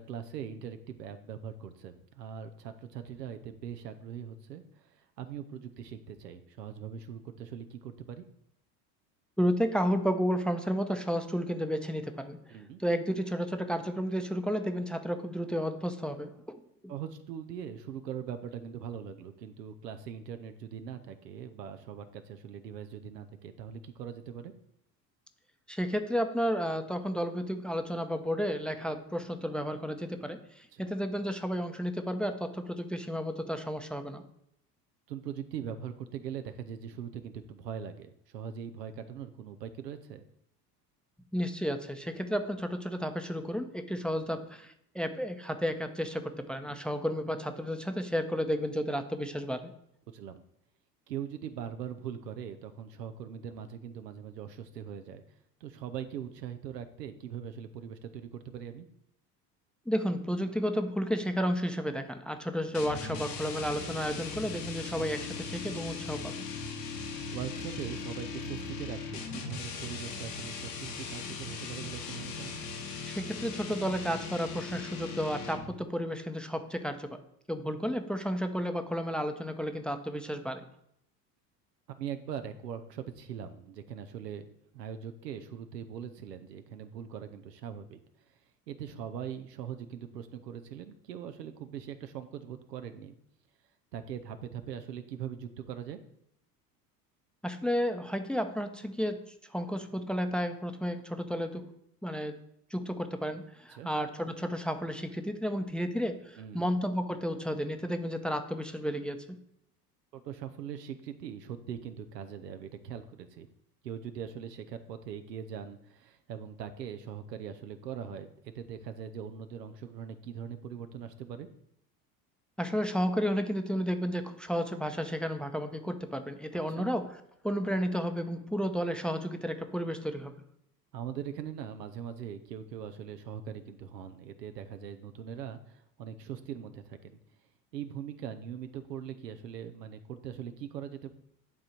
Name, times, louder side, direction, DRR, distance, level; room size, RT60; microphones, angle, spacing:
voice 1, 0.0-8.3 12.5-12.8 16.9-24.5 30.7-30.9 35.1-40.2 46.7-46.8 50.1-50.4 51.1-55.2 55.6-58.9 65.0-65.1 67.3-72.6 82.0-84.5 84.7-88.0 88.7-93.1 93.9-96.0 103.7-103.9 106.4-106.6 110.1-113.5 113.8-121.5 126.5-126.9 130.9-137.1 137.7-141.1, right 8 dB, 80° right, 9 dB, 0.8 m, -41 dB
voice 2, 9.4-12.4 12.8-16.3 25.7-34.2 41.3-49.7 59.9-66.5 73.1-77.2 77.5-80.7 97.4-99.2 99.5-101.6 102.0-102.3 102.7-109.4 122.6-127.0 127.4-130.3, equal, ahead, 7 dB, 0.7 m, -32 dB
sound 1, 62.7-75.8, left 4 dB, 80° left, 1.7 m, -39 dB
11.0 x 3.7 x 4.5 m, 0.74 s
hypercardioid pair, 75°, 48 cm